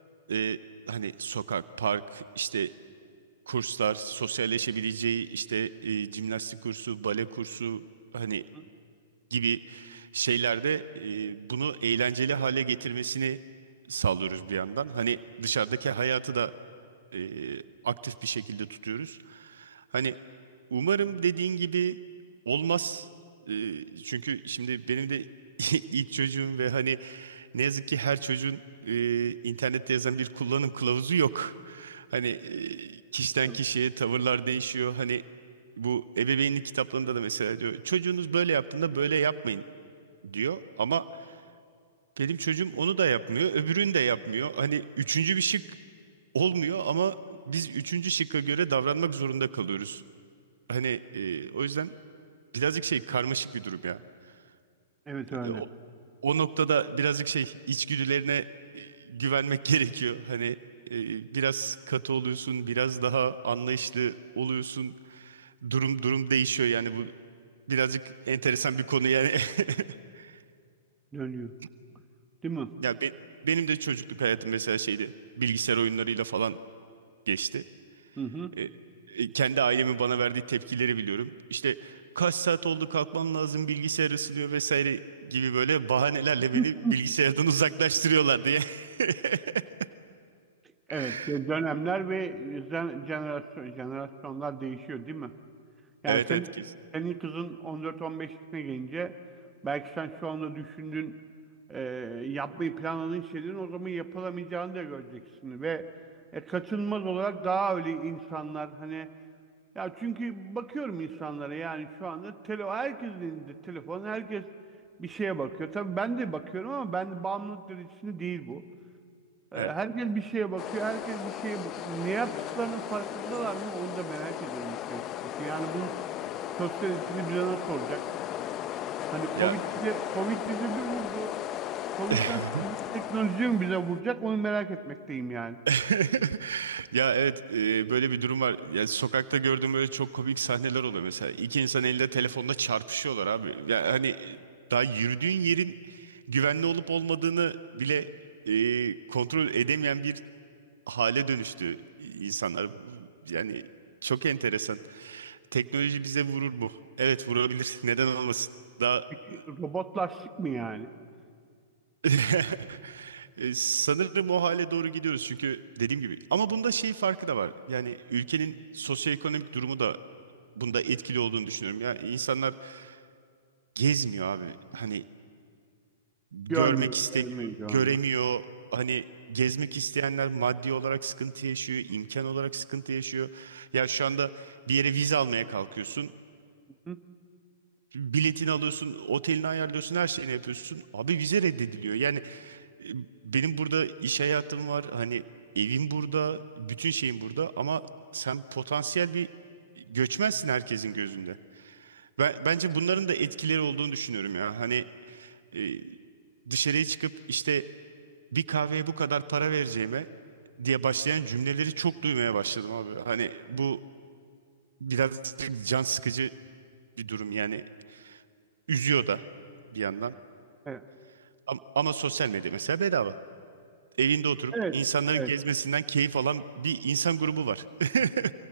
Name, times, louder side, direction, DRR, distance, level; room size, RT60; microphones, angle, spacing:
voice 1, 0.9-2.7 3.5-7.8 8.1-8.4 9.3-13.4 13.9-16.5 17.1-20.1 20.7-22.0 22.5-23.1 23.5-25.2 25.6-35.2 35.8-39.6 40.2-41.4 42.2-45.6 46.3-50.0 50.7-51.9 52.5-54.0 55.4-55.7 56.2-58.4 58.7-60.6 60.9-67.1 67.7-69.8 70.1-70.4 72.8-73.1 73.4-76.6 77.3-77.6 78.5-78.7 79.1-89.6 90.9-91.4 96.1-96.4 119.5-119.7 129.4-129.5 132.1-132.6 135.7-144.4 144.7-148.1 148.5-150.2 150.9-153.7 154.0-158.5 158.8-159.4 162.0-170.0 170.6-173.0 173.8-175.0 176.3-178.4 178.7-186.1 187.9-195.2 195.5-197.8 198.1-199.3 199.8-206.0 206.5-207.6 208.3-210.1 210.6-213.8 214.8-216.3 217.0-217.6 217.9-218.2 218.7-219.2 219.7-220.1 221.5-223.1 224.0-228.3, right 7 dB, 75° right, 17 dB, 0.6 m, -28 dB
voice 2, 55.1-55.6 71.1-71.5 72.4-72.7 78.2-78.6 86.5-87.0 90.9-95.3 96.0-96.5 96.9-99.1 99.6-101.2 101.7-105.9 106.3-109.1 109.7-114.4 115.0-118.6 119.5-125.0 125.4-126.0 126.6-128.0 129.1-131.3 132.0-135.6 159.5-160.9 176.5-178.0 186.9-187.0 220.7-220.8 224.5-224.8 225.1-225.3, right 5 dB, 15° right, 10 dB, 1.3 m, -33 dB
sound 1, 120.6-134.0, left 11 dB, 30° left, 0.8 m, -36 dB
27.5 x 25.5 x 7.7 m, 2.2 s
hypercardioid pair, 115°, 0 cm